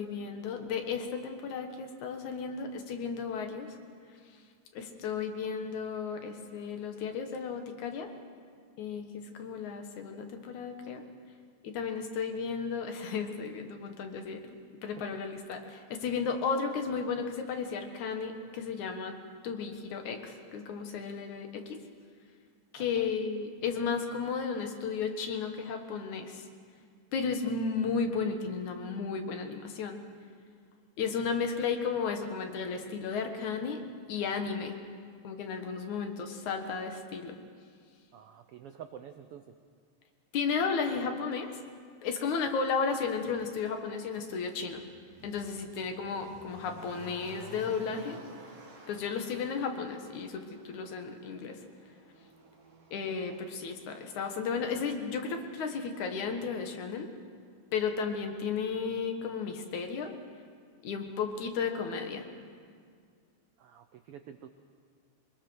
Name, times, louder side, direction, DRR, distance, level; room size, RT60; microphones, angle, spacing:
voice 1, 0.0-3.8 4.7-8.1 8.8-11.0 11.6-14.6 14.8-19.2 19.4-21.8 22.7-26.4 27.1-30.0 31.0-33.8 34.1-34.8 35.2-37.4 40.3-41.5 42.0-44.8 45.2-48.2 48.9-51.6 52.9-57.1 57.7-60.1 60.8-62.3, left 5 dB, 75° left, 5 dB, 2.8 m, -34 dB
voice 2, 22.8-23.1 38.1-39.4 63.6-64.5, right 9 dB, 80° right, 8 dB, 1.3 m, -48 dB
Motor vehicle (road), 43.2-43.4 44.1-57.0 57.3-57.4, right 2 dB, 50° right, 3.3 m, -54 dB
23.5 x 21.0 x 6.3 m, 2.1 s
omnidirectional pair, 3.5 m